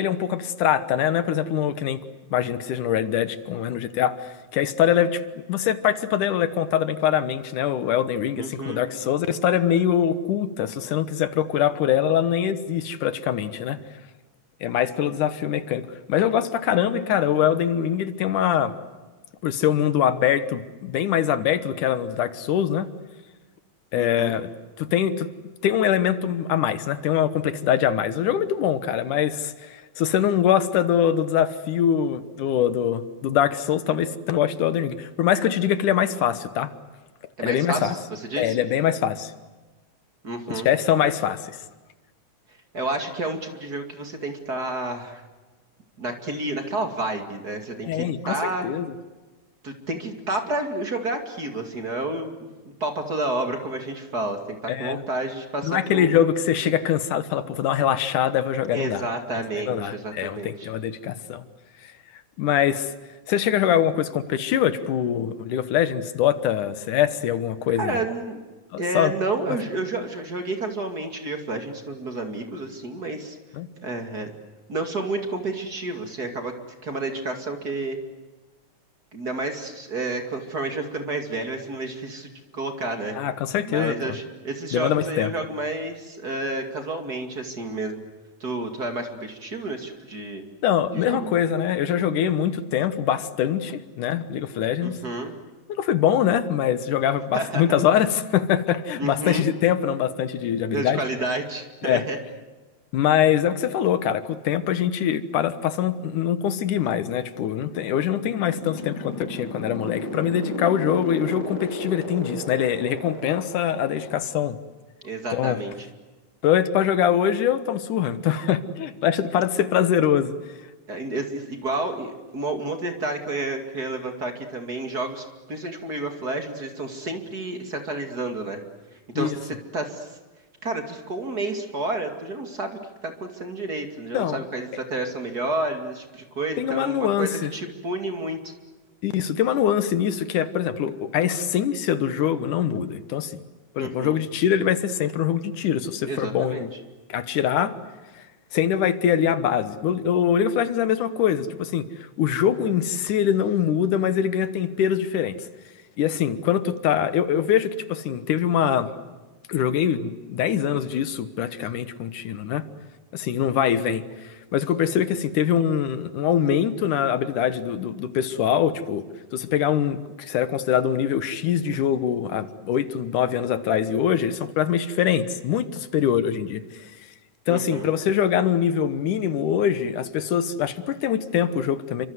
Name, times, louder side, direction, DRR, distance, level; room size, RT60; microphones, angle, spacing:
voice 1, 0.0-2.0 2.3-5.2 5.5-13.8 14.6-18.8 19.4-22.9 23.9-24.5 24.8-25.3 25.6-36.7 37.4-37.9 38.4-39.3 40.5-41.6 47.8-48.9 54.7-55.0 55.6-59.1 59.5-61.4 61.8-61.9 62.4-62.9 63.3-68.0 68.7-69.1 73.6-73.7 83.2-83.9 84.7-85.3 90.6-95.0 95.7-101.0 101.8-102.0 102.9-114.6 115.3-115.6 116.4-120.3 129.2-129.4 134.1-134.4 136.6-137.5 139.0-143.4 143.8-146.7 147.1-147.8 148.5-151.8 152.2-155.4 156.0-158.9 159.5-162.6 163.1-169.0 169.3-176.9 177.5-182.1, left 9 dB, 85° left, 13 dB, 2.7 m, -23 dB
voice 2, 8.4-8.8 24.0-24.3 37.4-38.6 40.2-40.7 42.7-45.2 46.0-48.7 49.6-52.5 52.8-56.2 58.7-60.7 67.7-68.4 68.8-73.4 73.8-74.3 74.7-76.5 76.8-78.0 79.1-83.2 83.7-88.0 88.4-90.4 90.9-91.3 94.8-95.3 97.3-97.6 99.0-99.4 100.7-102.2 115.0-115.7 120.9-128.6 129.1-130.1 130.6-138.5 143.8-144.2 146.0-146.7 177.5-177.9, right 2 dB, 30° right, 5 dB, 2.6 m, -30 dB
sound 1, 107.7-114.3, left 2 dB, 35° left, 8.2 m, -33 dB
29.5 x 25.0 x 8.0 m, 1.2 s
omnidirectional pair, 3.5 m